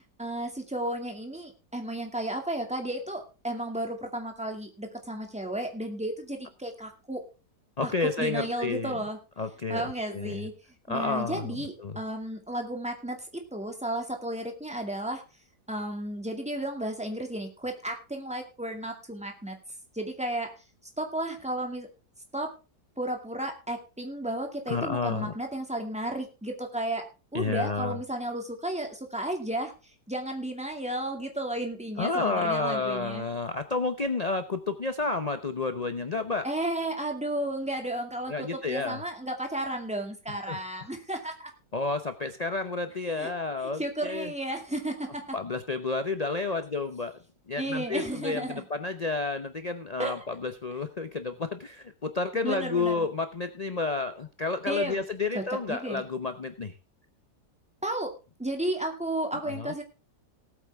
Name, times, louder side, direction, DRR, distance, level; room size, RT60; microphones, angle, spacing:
voice 1, 0.2-7.2 7.8-7.9 8.2-9.2 9.7-10.5 10.9-15.2 15.7-19.6 19.9-20.5 21.0-21.9 22.3-22.5 23.0-27.0 27.3-29.7 30.1-33.3 36.4-41.5 43.1-43.3 43.6-45.4 47.6-48.6 50.0-50.2 52.4-53.1 54.7-55.0 55.3-56.0 57.8-58.1 58.4-59.8, right 1 dB, 5° right, 3 dB, 2.1 m, -33 dB
voice 2, 7.8-9.0 9.4-10.4 10.9-12.0 24.7-25.3 27.3-28.0 32.0-36.5 38.3-39.0 40.5-40.6 41.7-44.3 45.3-47.1 47.5-56.7 59.5-59.7, left 3 dB, 40° left, 9 dB, 0.6 m, -30 dB
18.5 x 8.4 x 3.5 m, 0.31 s
omnidirectional pair, 1.8 m